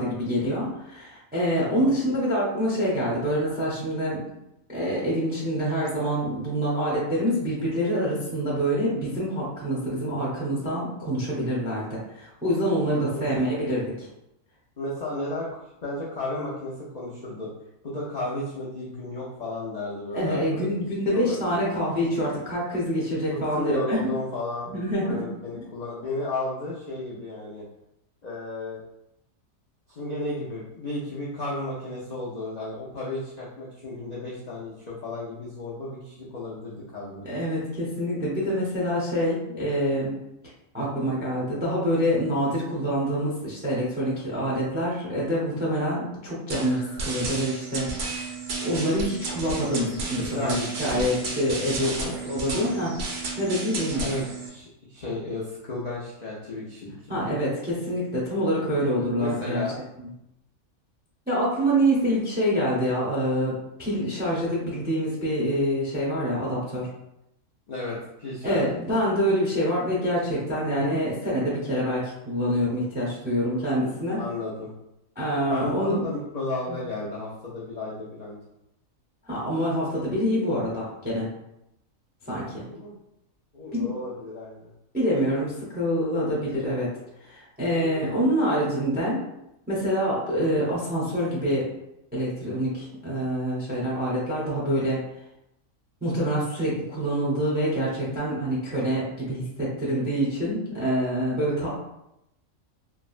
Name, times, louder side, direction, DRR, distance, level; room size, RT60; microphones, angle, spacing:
voice 1, 0.0-4.2 4.7-14.1 20.1-24.0 24.7-25.3 25.5-25.6 37.2-40.2 40.7-47.9 48.6-51.9 52.3-52.9 53.4-54.0 57.1-59.6 61.3-66.9 68.4-74.2 75.2-76.0 76.7-76.8 79.3-81.3 82.3-82.6 83.7-83.9 84.9-86.9 87.2-89.2 89.7-91.7 92.1-95.0 96.0-101.7, equal, 10° right, -6 dB, 0.4 m, -26 dB
voice 2, 14.8-17.5 17.8-20.7 21.1-21.8 23.3-24.7 25.0-27.7 28.2-28.8 29.9-37.5 50.3-51.0 51.8-52.1 54.0-57.2 59.2-59.8 67.7-68.7 70.7-71.0 73.7-73.9 74.1-74.7 75.5-78.4 82.2-83.0 83.5-84.7 87.7-88.1, left 2 dB, 80° left, -6 dB, 0.3 m, -33 dB
sound 1, 46.5-54.5, right 4 dB, 60° right, 0.7 m, -32 dB
3.4 x 2.1 x 2.4 m, 0.85 s
omnidirectional pair, 1.4 m